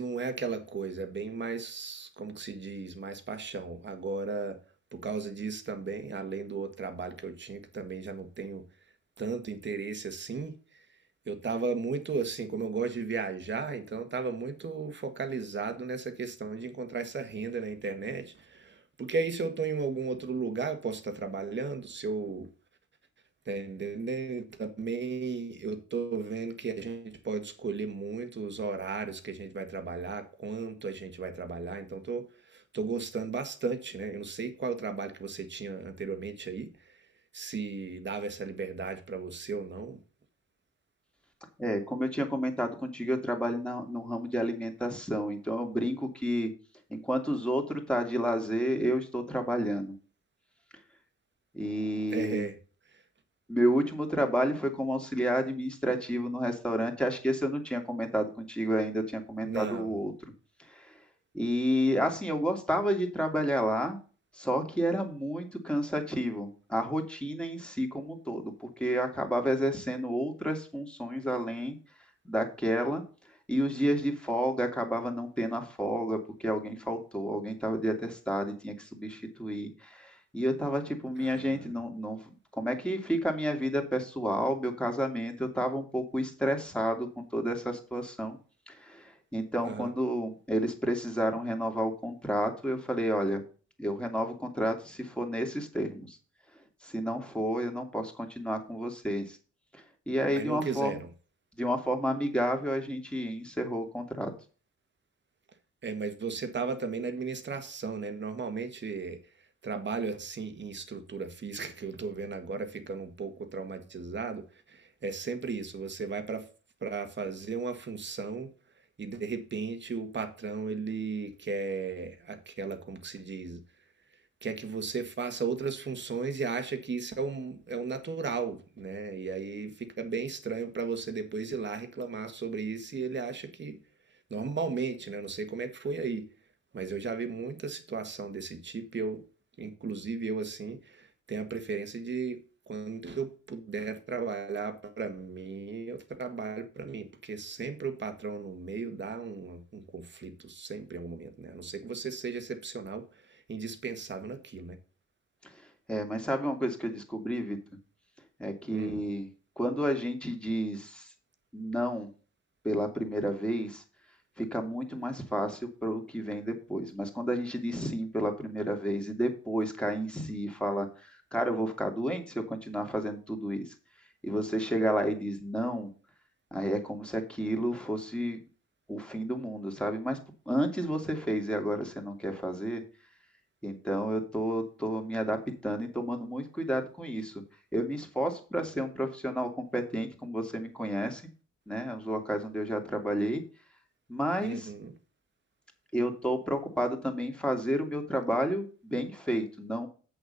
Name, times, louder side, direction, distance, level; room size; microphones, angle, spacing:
voice 1, 0.0-4.6 4.9-8.7 9.2-10.5 11.3-22.5 23.5-36.7 37.3-40.0 52.1-52.5 59.4-59.9 81.2-81.7 89.6-89.9 100.3-101.1 105.8-109.2 109.6-116.5 116.8-118.5 119.0-123.6 124.4-133.8 134.3-136.3 136.7-139.2 139.6-142.4 142.7-154.8 158.7-159.0 194.4-194.9, right 5 dB, 35° right, 1.8 m, -35 dB
voice 2, 41.6-46.5 46.9-49.9 51.5-52.4 53.5-60.1 60.7-60.9 61.3-64.0 64.3-71.8 72.2-73.0 73.5-82.2 82.5-88.4 88.7-93.4 93.8-96.2 96.8-99.4 100.1-101.0 101.6-104.3 155.9-157.6 158.4-159.3 159.6-161.1 161.5-162.1 162.6-163.8 164.4-173.7 174.2-175.9 176.5-178.4 178.9-180.2 180.5-182.8 183.6-185.4 185.6-187.4 187.7-191.2 191.7-193.4 194.1-194.7 195.9-199.9, equal, 5° left, 2.7 m, -31 dB
8.0 x 6.9 x 5.5 m
cardioid pair, 90°, 30 cm